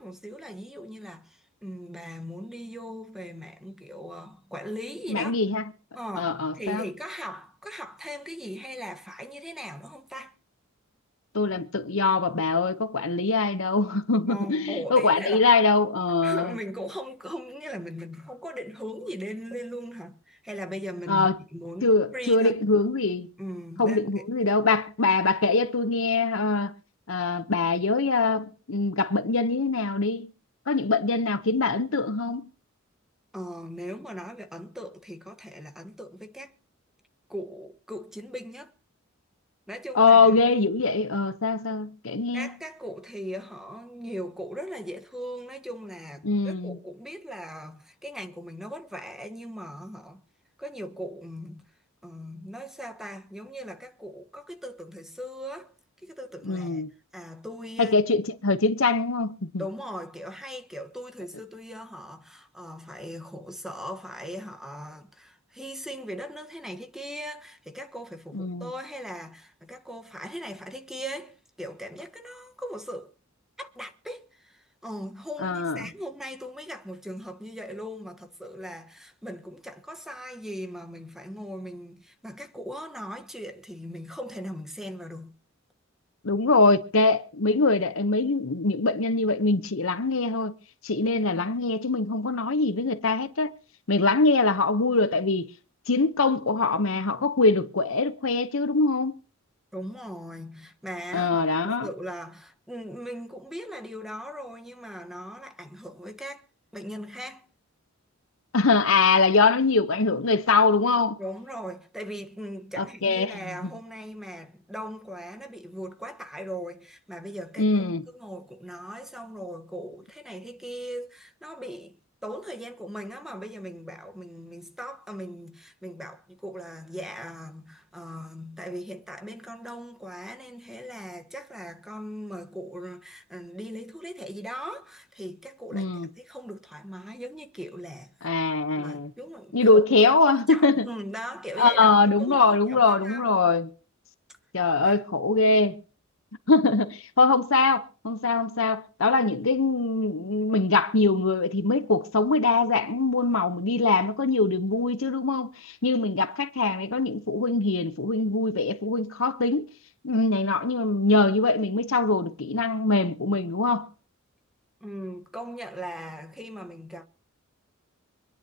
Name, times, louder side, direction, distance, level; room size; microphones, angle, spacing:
voice 1, 0.0-5.4 5.9-10.3 14.3-15.4 16.2-22.6 23.4-24.3 33.3-36.5 37.3-38.7 39.7-40.3 42.3-50.2 50.6-51.7 52.0-55.7 56.0-56.8 57.1-57.9 59.6-73.1 73.6-85.4 99.7-106.5 106.7-107.5 111.2-117.8 118.1-122.0 122.2-138.3 138.8-139.8 140.2-143.3 144.8-145.0 164.8-167.0, equal, ahead, 1.3 m, -39 dB
voice 2, 5.1-5.6 6.2-6.8 11.3-16.6 21.1-21.4 21.8-23.3 23.8-26.7 27.1-30.3 30.7-32.5 39.9-42.5 46.2-46.8 56.4-56.9 57.8-59.6 68.3-68.7 75.4-75.9 86.2-90.5 90.8-93.5 93.9-95.5 95.9-99.2 101.1-101.9 108.5-111.2 112.8-113.5 117.6-118.1 135.7-136.1 138.2-139.1 139.5-140.9 141.6-143.7 144.5-145.8 146.5-159.7 160.0-163.9, left 3 dB, 75° left, 1.0 m, -23 dB
26.0 x 10.5 x 2.9 m
head